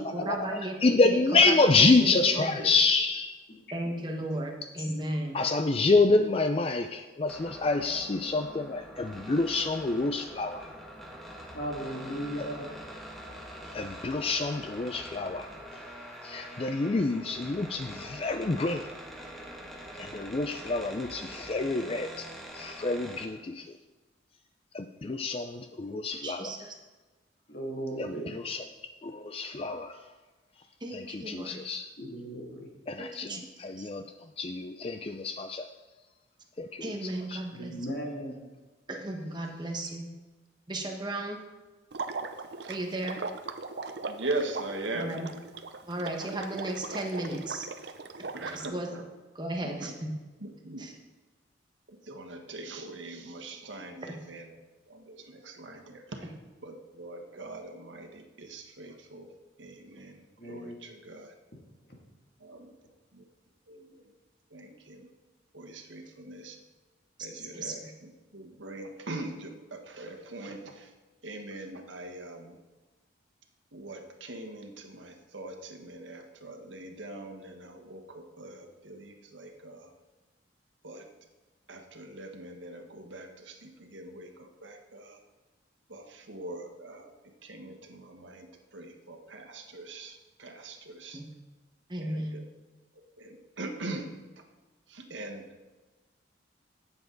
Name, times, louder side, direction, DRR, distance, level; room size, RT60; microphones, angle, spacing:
voice 1, 0.0-1.5 1.8-2.5 3.7-5.4 25.9-26.7 30.8-31.6 33.0-33.4 33.8-33.9 36.8-37.7 38.9-40.1 40.7-41.4 42.7-43.2 44.9-45.3 45.9-47.7 48.5-48.9 49.3-50.1 50.8-50.9 67.5-67.7 91.1-91.3 91.9-92.4, right 1 dB, 25° right, 2 dB, 1.3 m, -35 dB
voice 2, 0.8-3.3 5.3-10.7 12.4-12.5 13.7-15.5 16.2-18.9 20.0-22.3 22.5-23.7 24.7-26.6 28.0-28.6 29.0-30.0 30.9-31.9 32.9-34.0 34.4-35.7 36.6-37.4, left 3 dB, 30° left, 8 dB, 0.4 m, -27 dB
voice 3, 2.4-2.7 3.5-3.6 4.3-4.4 4.8-4.9 11.5-12.7 27.5-28.3 32.0-32.7 37.5-38.5 60.4-60.8 61.8-62.0, right 1 dB, 55° left, -1 dB, 2.4 m, -37 dB
sound 1, 7.3-23.3, equal, ahead, 1.3 m, -44 dB
Water / Liquid, 41.9-48.7, right 4 dB, 60° right, 0.7 m, -39 dB
voice 4, 44.1-45.2 48.3-49.0 49.6-49.9 50.4-50.9 51.9-54.5 54.9-56.3 56.6-59.3 59.6-61.3 62.4-62.8 63.1-63.2 63.7-64.1 64.5-65.1 65.5-66.6 67.2-70.9 71.2-72.6 73.7-79.9 80.8-81.1 81.7-85.2 85.9-91.2 92.0-92.4 92.9-94.1 94.4-94.5 94.9-95.5, right 2 dB, 80° right, 3 dB, 1.4 m, -41 dB
17.5 x 7.2 x 3.9 m, 1.3 s
head